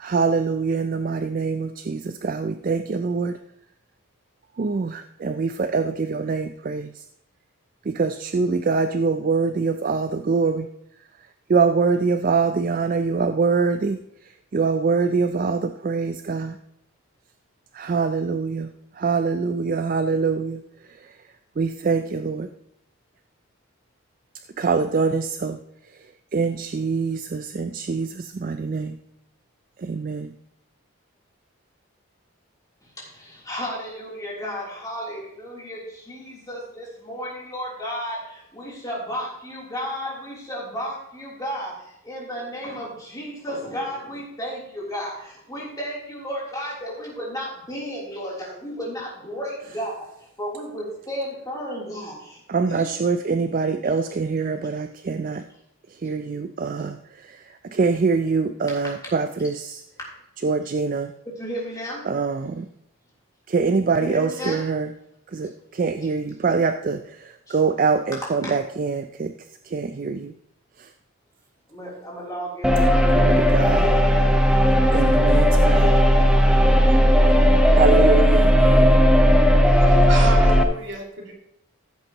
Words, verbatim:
Hallelujah. In the mighty name of Jesus, God, we thank you, Lord. Ooh, and we forever give your name praise. Because truly, God, you are worthy of all the glory. You are worthy of all the honor. You are worthy. You are worthy of all the praise, God. Hallelujah. Hallelujah. Hallelujah. We thank you, Lord. We call it done and so. In Jesus, in Jesus' mighty name. Amen. Hallelujah, God. Hallelujah, Jesus. This morning, Lord God, we shall back you, God. We shall back you, God. In the name of Jesus, God, we thank you, God. We thank you, Lord God, that we would not bend, Lord God. We would not break, God, but we would stand firm, God. I'm not sure if anybody else can hear her, but I cannot hear you. Uh, I can't hear you, uh, Prophetess Georgina. Could you hear me now? Um, can anybody else hear her? Because I can't hear you. Probably have to go out and come back in because I can't hear you. I'm going to log in. Hallelujah.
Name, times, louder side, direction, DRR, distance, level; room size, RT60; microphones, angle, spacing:
voice 1, 0.0-3.3 4.6-6.9 7.9-10.7 11.5-14.0 14.5-16.5 17.7-18.7 19.0-20.6 21.6-22.5 24.6-25.6 26.3-29.0 29.8-30.3 52.5-55.4 56.0-57.0 57.7-59.8 60.4-61.1 62.1-62.6 63.5-64.9 65.3-67.0 67.5-69.3 69.7-70.3 73.2-73.9 74.9-75.9 77.7-78.9, right 4 dB, 40° right, 9 dB, 0.3 m, -24 dB
voice 2, 32.8-50.1 50.4-52.9 61.4-62.0 64.0-64.7 67.5-67.6 68.4-68.5 71.7-73.0, equal, 15° left, -5 dB, 3.2 m, -33 dB
sound 1, 72.6-80.6, equal, 5° right, 0.6 m, -16 dB
voice 3, 79.7-81.3, right 2 dB, 55° right, 0 dB, 2.3 m, -31 dB
15.0 x 7.8 x 3.0 m, 0.79 s
head